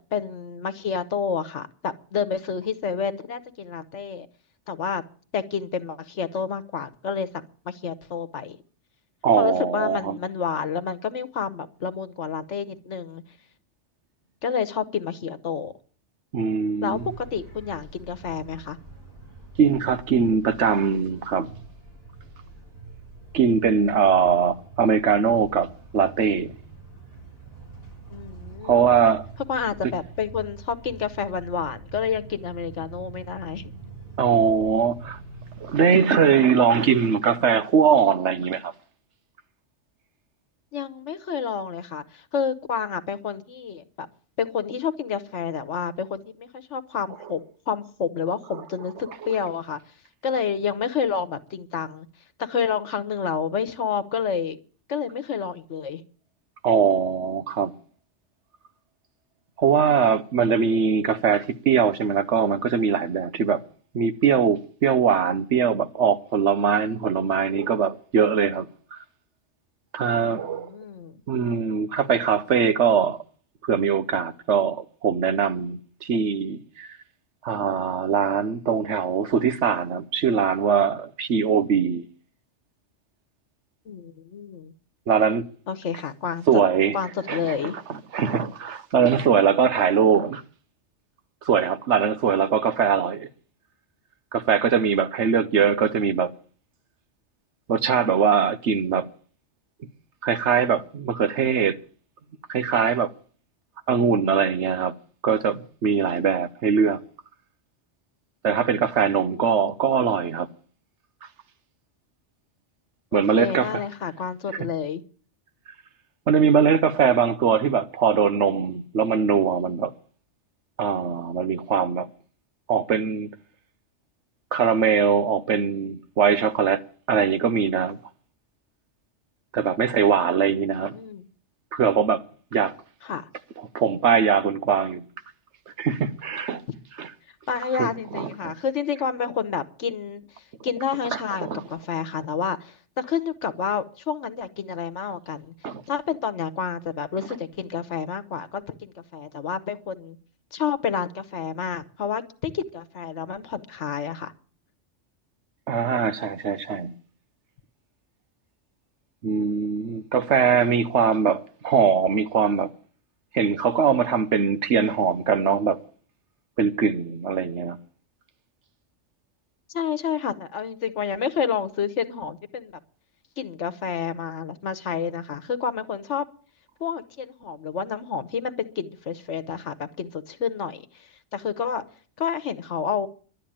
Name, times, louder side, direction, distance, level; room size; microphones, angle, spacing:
voice 1, 0.0-4.3 4.7-5.0 5.3-8.6 9.4-13.2 14.4-15.7 16.8-18.8 28.1-28.9 29.5-33.7 40.7-44.1 44.4-47.4 47.7-49.8 50.2-52.1 52.4-54.6 54.9-56.0 70.1-71.2 83.9-84.7 85.7-86.4 86.9-87.8 109.0-109.7 113.1-115.0 130.5-131.3 133.0-133.3 137.5-140.2 140.6-145.5 145.9-150.2 150.5-154.3 169.7-172.7 173.4-176.2 176.8-181.8 182.2-183.1, left 7 dB, 75° left, 1.3 m, -29 dB
voice 2, 9.2-10.2 16.3-17.0 19.6-21.5 23.3-26.5 28.6-29.3 34.2-35.2 35.6-38.7 56.6-57.7 59.6-63.6 63.9-69.0 69.9-70.7 71.3-73.2 73.6-76.9 77.4-82.0 85.1-85.5 86.5-87.0 87.3-87.5 87.9-90.4 91.4-93.3 94.3-96.3 97.7-99.1 100.2-101.8 102.5-103.1 103.9-104.9 105.2-107.0 108.4-110.5 113.1-113.8 116.3-119.9 120.8-122.1 122.7-123.3 124.5-126.8 127.1-128.0 129.5-130.9 131.7-132.2 132.5-132.7 133.7-135.1 135.8-136.6 137.0-137.1 137.7-138.5 141.1-141.6 145.6-145.8 155.7-156.9 159.2-162.7 163.3-165.8 166.6-167.8, right 7 dB, 70° right, 1.2 m, -21 dB
sound 1, 16.9-35.8, right 4 dB, 50° right, 6.9 m, -44 dB
12.0 x 9.3 x 8.7 m
omnidirectional pair, 1.2 m